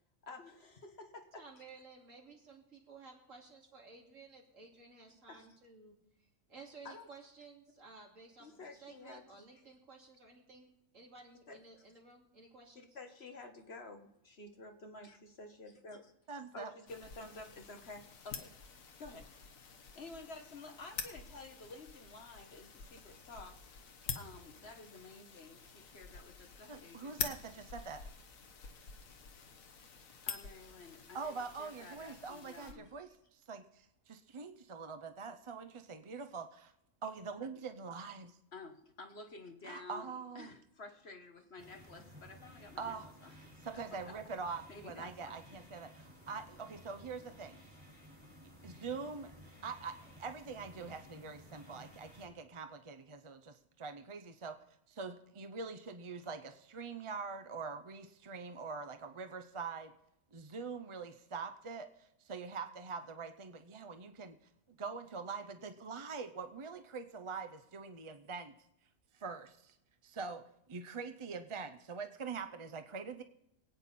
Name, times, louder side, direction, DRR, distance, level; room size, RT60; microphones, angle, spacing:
voice 1, 0.2-1.4 5.3-5.5 6.8-7.1 8.4-9.5 11.5-11.6 12.7-16.1 16.5-18.6 19.0-19.2 19.9-23.6 24.1-27.2 30.2-32.9 38.5-42.9 43.2-43.6 44.1-44.2 44.7-45.4, left 3 dB, 50° left, 5 dB, 1.5 m, -51 dB
voice 2, 1.3-13.0, right 4 dB, 70° right, 0 dB, 3.1 m, -56 dB
voice 3, 16.3-16.7 26.7-28.0 31.1-36.7 37.0-38.4 39.6-40.5 42.8-47.6 48.6-49.3 49.6-54.6 54.9-59.9 60.3-64.4 64.8-68.5 69.1-69.7 70.0-73.2, right 5 dB, 35° right, 8 dB, 0.5 m, -44 dB
sound 1, 16.9-32.7, left 5 dB, 75° left, 1.6 m, -47 dB
sound 2, 41.6-52.3, equal, 10° right, 5.4 m, -56 dB
25.0 x 9.0 x 4.2 m, 0.83 s
omnidirectional pair, 1.4 m